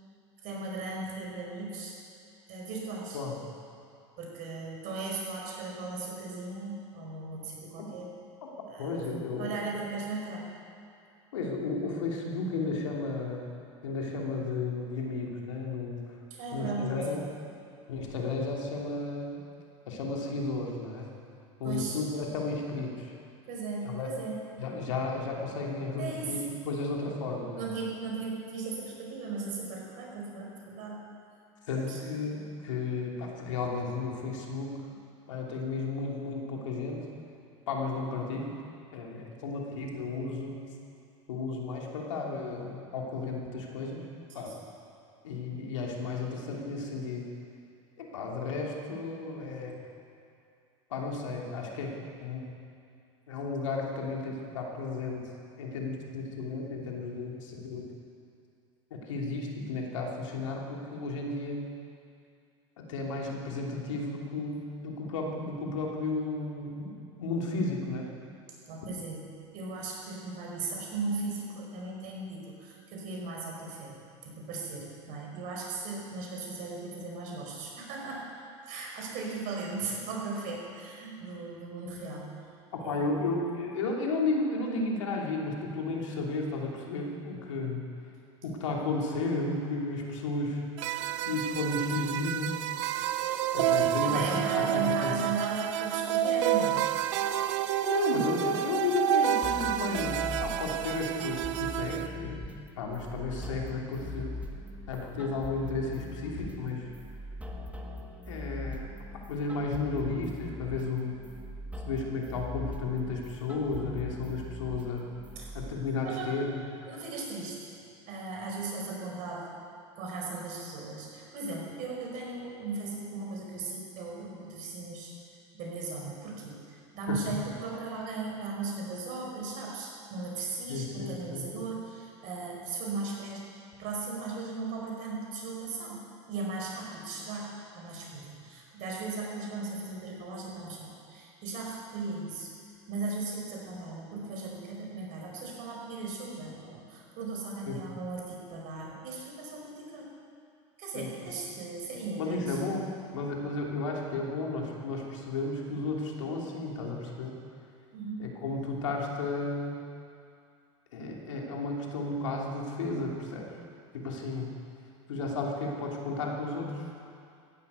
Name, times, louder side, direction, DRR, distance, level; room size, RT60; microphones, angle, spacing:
voice 1, 0.4-1.9 2.5-3.2 4.2-8.1 8.7-9.0 9.4-10.5 16.3-17.2 21.6-22.0 23.5-24.4 26.0-26.5 27.6-31.0 31.8-32.0 44.3-44.5 68.7-69.2 69.5-78.3 78.7-82.3 82.8-83.0 94.0-96.9 110.7-110.8 115.3-115.5 116.0-116.3 116.9-117.6 118.1-119.5 120.0-125.1 125.5-133.4 133.8-142.5 142.9-150.0 150.8-152.6 157.9-158.2, right 3 dB, 55° right, -1 dB, 5.2 m, -37 dB
voice 2, 8.8-9.8 11.3-13.5 13.8-16.2 16.5-17.3 17.9-19.4 19.9-21.1 21.6-23.1 23.8-24.1 24.6-27.6 31.7-34.7 35.3-37.1 37.7-38.5 38.9-40.7 41.3-44.0 44.3-44.5 45.2-47.3 48.0-49.8 50.9-52.5 53.3-55.3 55.6-57.9 58.9-61.7 62.8-66.9 67.2-68.1 82.9-87.9 88.4-90.6 91.2-92.6 93.5-95.2 97.9-102.4 102.8-104.3 104.9-106.9 108.3-108.9 109.3-111.1 111.8-115.1 115.5-116.7 127.1-127.2 130.7-131.5 147.7-147.8 150.9-151.3 152.2-152.9 153.1-157.3 158.2-159.8 160.9-163.6 163.9-164.5 165.1-166.9, left 3 dB, 80° left, -1 dB, 2.9 m, -33 dB
sound 1, 90.8-102.1, right 11 dB, 75° right, 0.7 m, -29 dB
sound 2, 99.4-115.7, left 1 dB, 10° right, 1.8 m, -42 dB
14.5 x 11.5 x 8.1 m, 2.4 s
hypercardioid pair, 85°, 16 cm